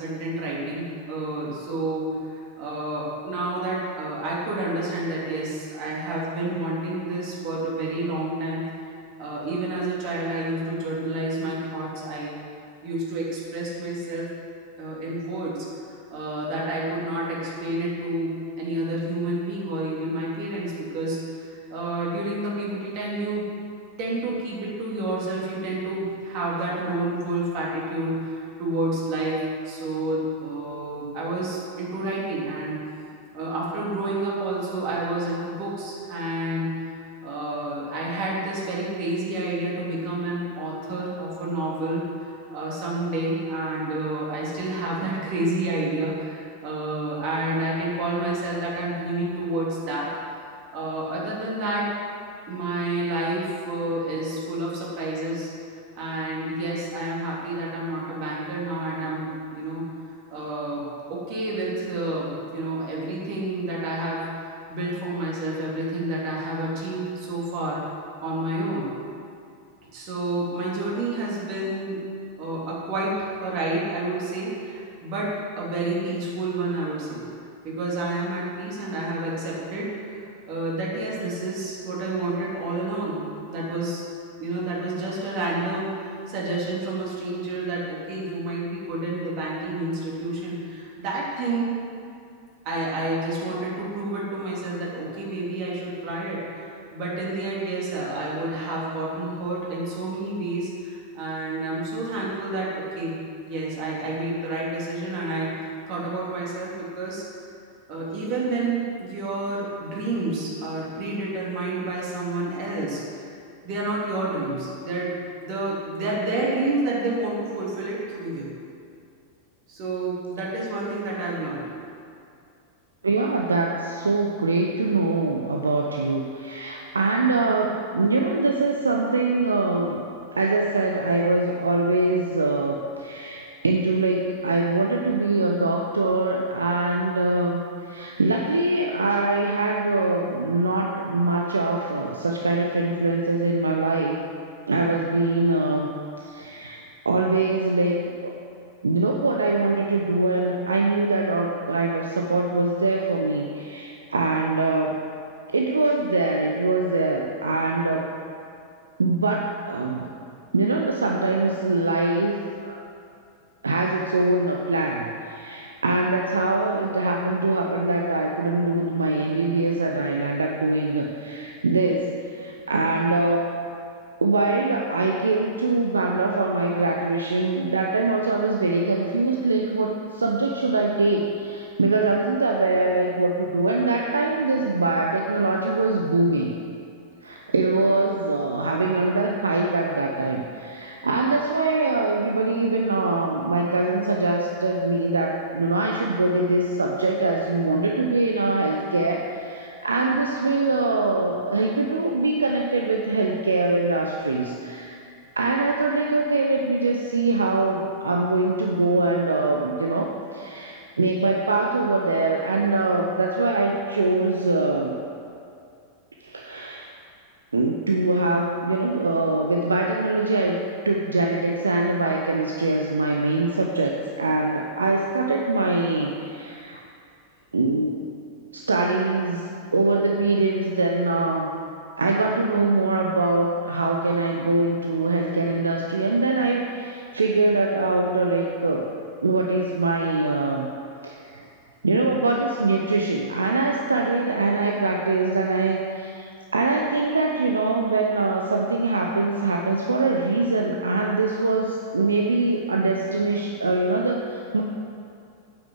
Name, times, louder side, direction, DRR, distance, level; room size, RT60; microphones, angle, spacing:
voice 1, 0.0-8.7 9.2-12.4 12.8-14.3 14.8-23.4 24.0-32.8 33.3-37.0 37.2-50.1 50.7-51.8 52.5-55.5 55.9-59.9 60.3-67.8 68.2-68.9 69.9-72.0 72.4-77.2 77.6-84.0 84.4-86.0 86.3-91.8 92.6-103.2 103.5-107.2 107.9-113.4 113.6-115.1 115.4-118.5 119.7-121.6, right 2 dB, 45° right, -5 dB, 3.3 m, -29 dB
voice 2, 123.0-130.0 130.3-144.2 144.7-145.9 146.2-148.3 148.8-154.9 155.5-158.0 159.0-160.1 160.5-162.8 163.6-173.5 174.2-186.5 187.2-205.0 205.4-215.0 216.2-216.9 217.5-220.6 220.8-226.8 227.5-227.9 228.5-231.5 232.0-238.9 239.2-240.7 241.0-241.4 241.8-254.6, right 3 dB, 75° right, 1 dB, 0.7 m, -23 dB
8.9 x 7.9 x 8.0 m, 2.4 s
figure-of-eight pair, 90°, 0 cm